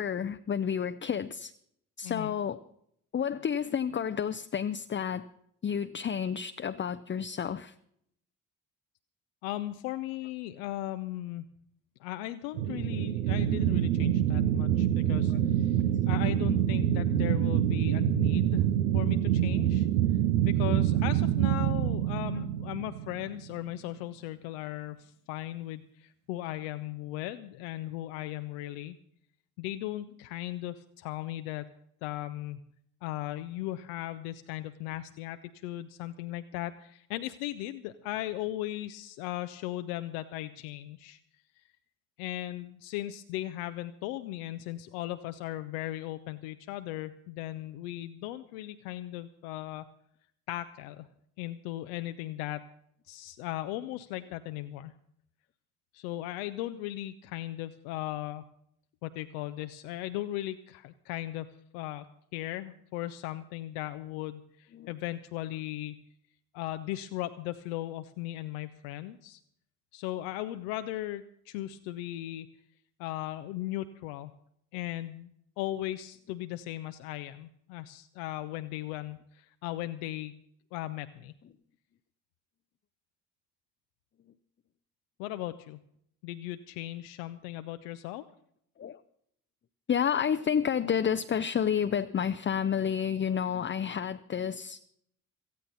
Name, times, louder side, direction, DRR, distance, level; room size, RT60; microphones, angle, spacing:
voice 1, 0.0-1.5 2.0-2.6 3.1-5.3 5.6-7.7 64.7-64.9 88.8-89.0 89.9-94.8, left 8 dB, 25° left, 9 dB, 0.7 m, -30 dB
voice 2, 2.0-2.3 9.4-11.5 12.0-18.7 18.9-19.9 20.4-29.0 29.6-31.7 32.0-32.6 33.0-41.2 41.6-41.7 42.2-49.9 50.5-51.1 51.4-52.7 53.0-54.9 55.9-58.5 59.0-61.5 61.7-62.1 62.3-66.0 66.5-69.4 69.9-72.5 73.0-74.3 74.7-80.4 80.7-81.3 85.2-85.8 86.2-88.2, left 15 dB, 65° left, 10 dB, 0.8 m, -37 dB
sound 1, 12.6-23.5, right 11 dB, 75° right, 1.0 m, -26 dB
18.0 x 15.0 x 4.1 m, 0.69 s
figure-of-eight pair, 45°, 45 cm